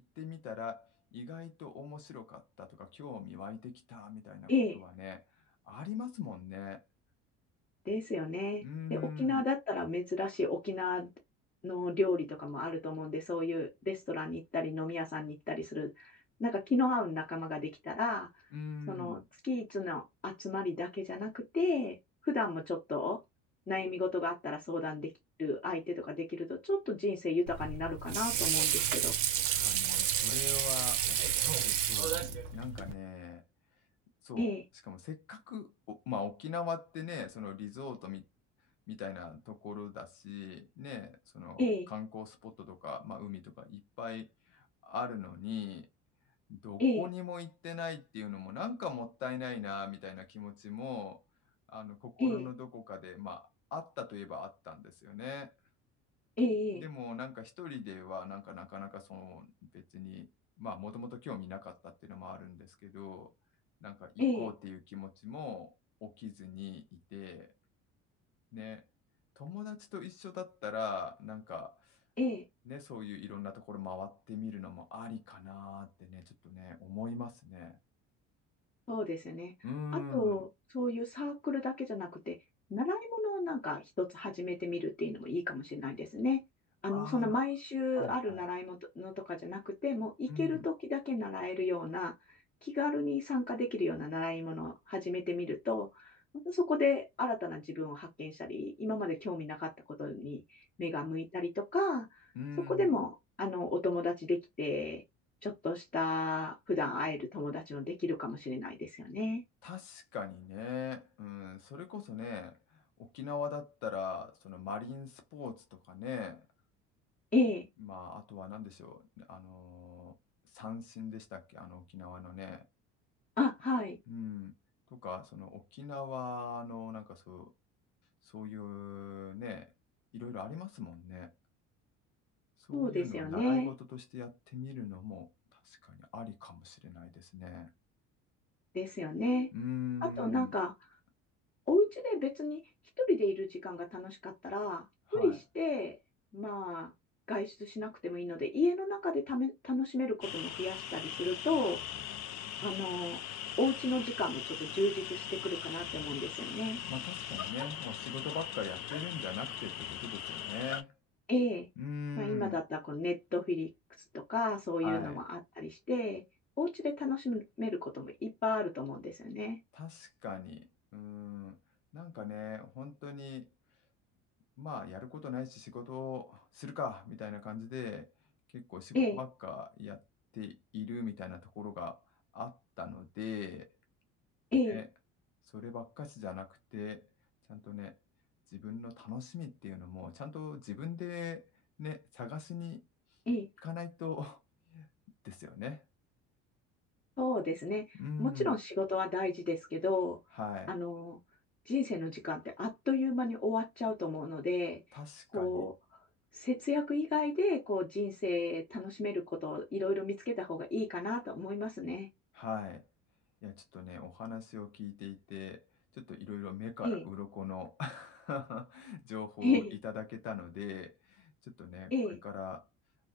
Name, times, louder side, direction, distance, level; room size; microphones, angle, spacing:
voice 1, 0.0-5.2 5.7-6.8 8.6-9.4 18.5-19.2 28.7-33.4 34.2-34.5 34.9-38.2 38.9-41.6 41.9-45.9 46.5-51.2 51.7-55.5 56.7-59.5 59.7-60.3 60.6-63.3 63.8-65.7 66.0-66.9 67.1-67.5 68.5-68.8 69.4-72.0 72.7-77.8 79.6-80.4 86.9-87.4 87.9-88.4 90.3-90.7 102.3-103.0 109.6-116.5 117.8-120.1 120.5-122.6 124.1-124.5 124.9-127.5 128.2-129.7 130.1-131.3 132.6-137.7 139.5-140.5 145.1-145.3 156.9-160.9 161.8-162.6 164.8-165.2 169.7-170.7 170.9-171.6 171.9-173.5 174.6-178.1 178.5-180.0 180.3-182.0 182.3-183.7 184.7-184.8 185.5-187.1 187.5-188.0 188.5-191.5 191.8-192.8 193.6-194.4 194.7-194.9 195.2-195.8 198.0-198.5 200.3-200.7 204.9-205.7 212.3-212.8 213.4-215.6 215.9-221.3 221.6-222.7, left 7 dB, 80° left, 0.7 m, -42 dB
voice 2, 4.5-4.8 7.8-8.6 8.9-11.1 11.6-18.3 18.9-22.0 22.2-23.2 23.7-25.1 25.4-29.1 34.4-34.6 41.6-41.9 46.8-47.1 52.2-52.5 56.4-56.8 64.2-64.5 72.2-72.4 78.9-79.5 80.1-80.5 80.7-82.4 82.7-86.4 86.8-92.4 92.6-96.2 96.4-99.7 100.0-102.2 102.7-103.1 103.4-105.0 105.4-109.4 117.3-117.7 123.4-124.0 132.7-133.7 138.7-139.5 140.0-140.7 141.7-142.6 143.0-144.9 145.1-146.0 146.3-146.9 147.3-151.8 152.6-153.2 153.6-156.8 161.3-161.7 162.2-163.7 164.1-166.2 166.6-169.6 178.9-179.2 184.5-184.8 193.3-193.5 197.2-200.2 200.7-201.2 201.7-204.8 205.3-205.7 206.3-212.1 216.8-217.0 219.4-219.8 221.9-222.2, left 3 dB, 25° left, 0.8 m, -33 dB
Water / Sink (filling or washing), 27.5-32.9, right 10 dB, 90° right, 0.5 m, -31 dB
sound 1, 150.2-160.8, left 11 dB, 45° left, 0.4 m, -40 dB
2.6 x 2.1 x 2.3 m
hypercardioid pair, 65°, 36 cm